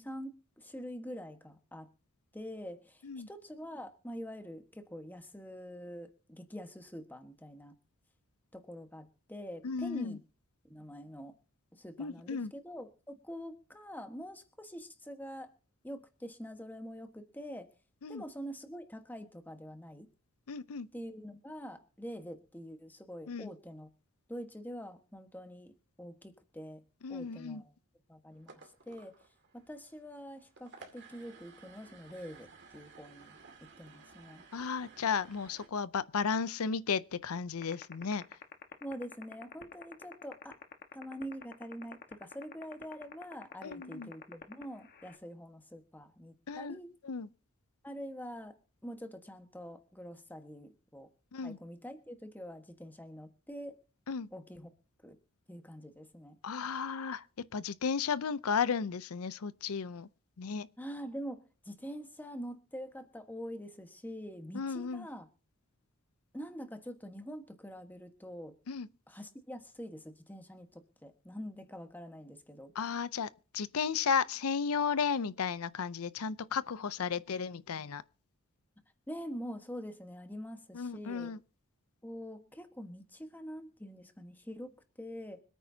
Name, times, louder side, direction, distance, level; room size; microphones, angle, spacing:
voice 1, 0.0-1.9 2.3-3.0 3.3-7.7 8.5-10.2 10.7-11.3 11.7-15.5 15.8-17.7 18.1-20.1 20.9-23.9 24.3-26.8 27.1-27.7 28.1-28.5 28.9-29.1 29.5-32.5 32.7-34.4 38.8-40.6 40.9-46.9 47.8-48.5 48.8-51.1 51.4-53.8 54.3-54.7 55.0-55.2 55.5-56.4 60.8-65.3 66.3-68.5 69.1-72.7 79.1-81.3 82.0-85.4, equal, 10° left, 1.4 m, -45 dB
voice 2, 9.6-10.2 12.0-12.5 18.0-18.2 20.5-20.9 23.3-23.5 27.0-27.6 34.5-38.2 43.6-44.1 46.5-46.8 47.0-47.3 51.3-51.6 54.1-54.3 56.4-57.2 57.5-60.1 60.4-60.7 64.5-65.0 68.7-68.9 72.7-78.0 80.7-81.4, left 6 dB, 75° left, 0.6 m, -34 dB
sound 1, 28.3-35.7, right 4 dB, 55° right, 2.3 m, -56 dB
sound 2, 37.6-45.2, left 6 dB, 45° left, 1.3 m, -45 dB
25.5 x 9.2 x 2.8 m
head